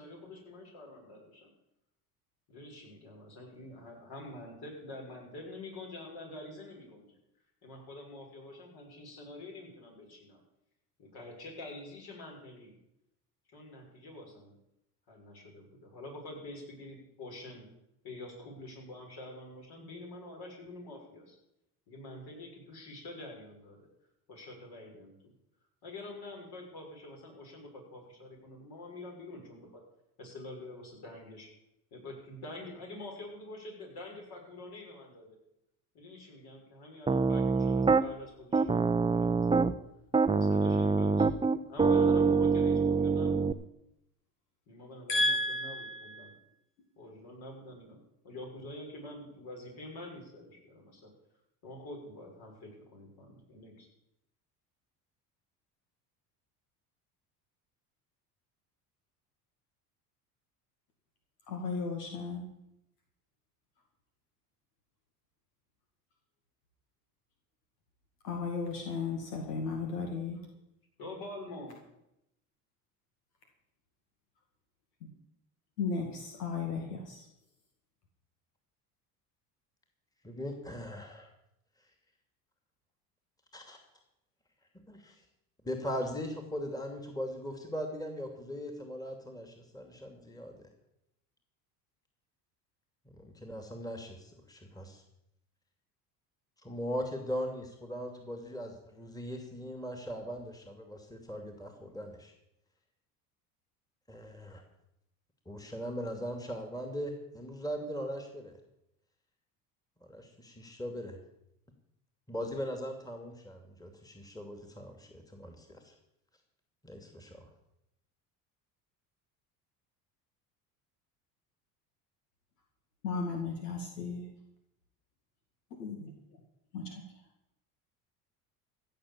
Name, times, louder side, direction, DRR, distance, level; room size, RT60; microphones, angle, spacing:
voice 1, 0.0-1.5 2.5-7.1 7.6-10.4 11.0-12.7 13.5-14.5 15.1-17.7 18.0-21.3 21.9-23.9 24.3-25.1 25.8-29.8 30.2-31.5 31.9-35.4 35.9-39.6 40.3-43.5 44.7-46.4 47.0-48.0 48.2-51.1 51.6-53.9 71.0-71.8, left 2 dB, 50° left, 0 dB, 6.8 m, -46 dB
Piano, 37.1-38.0 38.5-39.8 40.1-43.5, right 4 dB, 10° right, 0.7 m, -25 dB
voice 2, 45.1-46.3 61.5-62.4 68.2-70.4 75.8-77.3 123.0-124.2 125.8-126.1 126.7-127.0, left 3 dB, 80° left, 2 dB, 2.3 m, -34 dB
voice 3, 80.2-81.3 83.5-83.8 84.9-85.2 85.6-90.7 93.1-95.0 96.6-102.3 104.1-104.6 105.5-108.6 110.0-111.2 112.3-115.9 116.8-117.5, equal, 10° left, 4 dB, 2.6 m, -39 dB
15.5 x 6.8 x 8.6 m, 0.83 s
hypercardioid pair, 75°, 46 cm